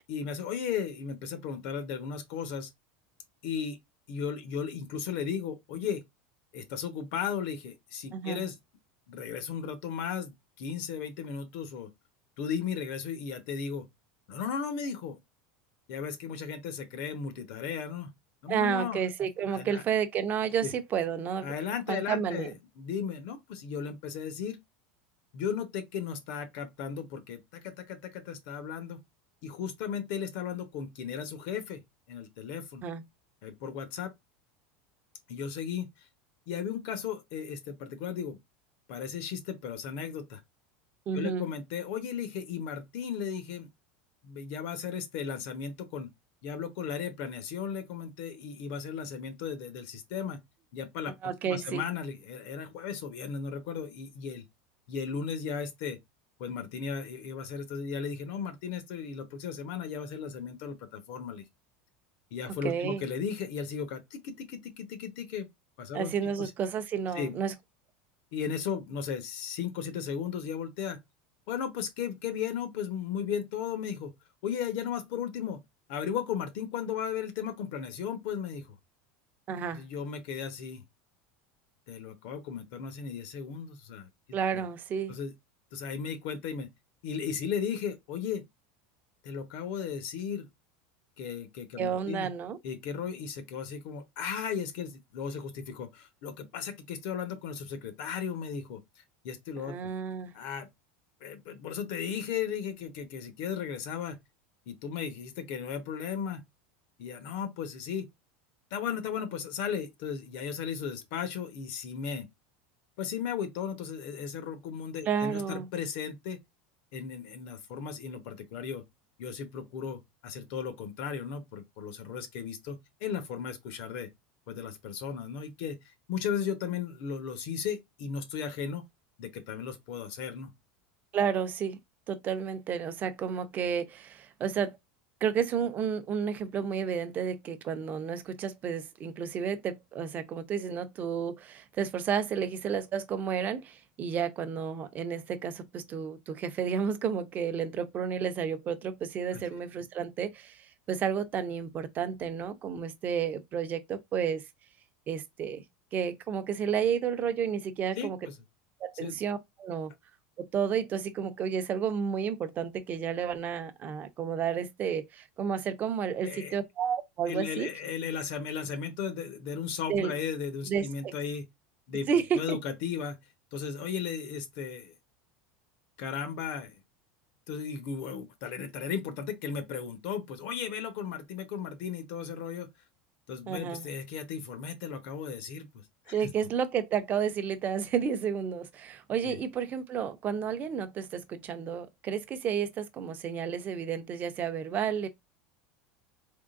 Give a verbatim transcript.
Y me hace: "Oye", y me empieza a preguntar de algunas cosas, y y yo yo incluso le digo: "Oye, ¿estás ocupado?", le dije: "Si Ajá. quieres, regreso un rato más, quince, veinte minutos, o tú dime y regreso y ya te digo". "No, no, no, no", me dijo, ya ves que mucha gente se cree multitarea, ¿no? "No, no, Ah, no, okey, sí, como que él fue adela de que: "No, yo sí sí, puedo", ¿no? adelante, Cuéntamelo. adelante, dime", ¿no? Pues, y yo le empecé a decir. Yo noté que no estaba captando porque taca, taca, taca, te estaba hablando, y justamente él estaba hablando con quien era su jefe en el teléfono, Ah. ahí por WhatsApp. Y yo seguí, y había un caso, e este, particular, digo, parece chiste, pero es anécdota. Yo le Ujú. comenté: "Oye", le dije, "y Martín", le dije, "ve ya va a hacer, este, lanzamiento con ya habló con el área de planeación", le comenté, "y y va a hacer el lanzamiento de de del sistema, ya para la Ah, próxima okey, sí. semana", le dije, e era jueves o viernes, no recuerdo, y y el y el lunes ya, este, pues, Martín iba i iba a hacer esto, y ya le dije: "No, Martín, esto y la próxima semana ya va a ser el lanzamiento de la plataforma", le dije. Y ya fue lo último que Okey. le dije, y él siguió acá, tiqui, tiqui, tiqui, tiqui, tiqui, pasaron los Haciendo sus tiempos cosas y no sí. no es Y en eso, no sé, cinco o siete segundos, y ya voltea. "Bueno, pues, qué qué bien, ¿no? Pues, muy bien todo", me dijo. "Oye, ya nomás por último, averigua con Martín cuándo va a ver el tema con planeación, pues", me dijo. Entonces, Ajá. yo me quedé así. Te lo acabo de comentar no hace ni diez segundos, o sea, ¿qué te Claro, sí. entonces entonces, ahí me di cuenta y me y le y sí le dije: "Oye, te lo acabo de decir, que que que ¿Qué onda, Martín, no? y qué rollo", y se quedó así como: "Ay, es que", luego se justificó: "Lo que pasa que que estoy hablando con el subsecretario", me dijo, y esto y lo otro. Ah. "Ah, eh, pues, por eso te dije", le dije, "que que que si quieres regresaba, y tú me dijiste que no había problema", y ya: "No, pues, sí, está bueno, está bueno, pues, sale". Entonces, ya yo salí de su despacho y sí me pues, sí me agüitó, ¿no? Entonces, e ese error común de de no estar Claro. presente en en en las formas, y en lo particular yo yo sí procuro hacer todo lo contrario, ¿no? Por por los errores que he visto en la forma de escuchar de, pues, de las personas, ¿no? Y que muchas veces yo también lo los hice y no estoy ajeno de que también los puedo hacer, ¿no? Claro, sí, totalmente. O sea, como que, o sea, creo que es un un un ejemplo muy evidente de que cuando no escuchas, pues, inclusive te o sea, como tú dices, ¿no? Tú te esforzaste, elegiste las cosas como eran, y ya cuando, en este caso, pues, tu tu jefe, digamos, como que le entró por uno y le salió por otro, pues sí debe ser Así muy es. frustrante, pues, algo tan importante, ¿no? Como este proyecto, pues, este, que como que se le haya ido el rollo y ni siquiera Sí, como que pues, la sí. atención o o todo, y tú así como que, oye, es algo muy importante que ya le van a a acomodar, este, como hacer como el el Eh, sitio o algo el el así. el el lanza el lanzamiento de de un software Del ahí, de de un des seguimiento ex ahí de sí. infraestructura educativa. Entonces, oye, le este, caramba, entonces, y tal era tal era importante que él me preguntó, pues: "Oye, velo con Martín, ve con Martín", y todo ese rollo. Entonces, bueno, pues, Ajá. es que ya te informé, te lo acabo de decir, pues. Sí, que es lo que te acabo de decir literal hace diez segundos. Oye, Sí. y por ejemplo, cuando alguien no te está escuchando, ¿crees que sí hay estas como señales evidentes, ya sea verbales?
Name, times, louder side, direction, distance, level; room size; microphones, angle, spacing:
voice 1, 0.1-2.7 3.4-3.8 4.1-6.0 6.5-8.6 9.1-11.9 12.4-13.9 14.3-15.2 15.9-18.1 18.4-19.0 19.5-19.8 20.6-20.7 21.4-24.6 25.3-29.0 29.4-31.8 32.1-32.8 33.4-34.1 35.3-35.9 36.5-38.4 38.9-40.4 41.1-43.7 44.2-46.1 46.4-50.4 50.7-54.4 54.9-56.0 56.4-61.4 62.3-65.5 65.8-66.5 67.1-67.4 68.3-71.0 71.5-74.1 74.4-75.6 75.9-78.7 79.7-80.8 81.9-84.6 85.1-85.3 85.7-86.7 87.0-88.4 89.2-90.5 91.2-92.3 92.6-98.8 99.2-99.9 100.3-100.7 101.2-104.2 104.7-106.4 107.0-108.1 108.7-112.3 113.0-116.4 116.9-118.8 119.2-124.1 124.5-125.8 126.1-128.8 129.2-130.5 149.3-149.4 158.0-158.3 159.0-159.2 166.2-166.5 167.3-171.4 171.9-172.1 172.3-173.2 173.5-174.9 176.0-176.8 177.5-182.7 183.3-186.3 189.2-189.4, left 7 dB, 60° left, 0.9 m, -36 dB
voice 2, 8.1-8.5 18.5-21.5 21.9-22.5 32.8-33.0 41.1-41.5 51.2-51.9 62.6-63.0 65.9-67.5 79.5-79.8 84.3-85.2 91.8-92.6 99.6-100.3 115.0-115.7 131.1-131.8 132.1-134.8 135.2-154.4 155.1-155.6 155.9-158.2 158.8-159.9 160.4-167.7 169.9-170.1 170.7-171.1 172.1-172.6 183.5-183.9 186.1-195.1, right 7 dB, 30° right, 0.6 m, -31 dB
3.6 x 3.2 x 2.5 m
supercardioid pair, 145°, 6 cm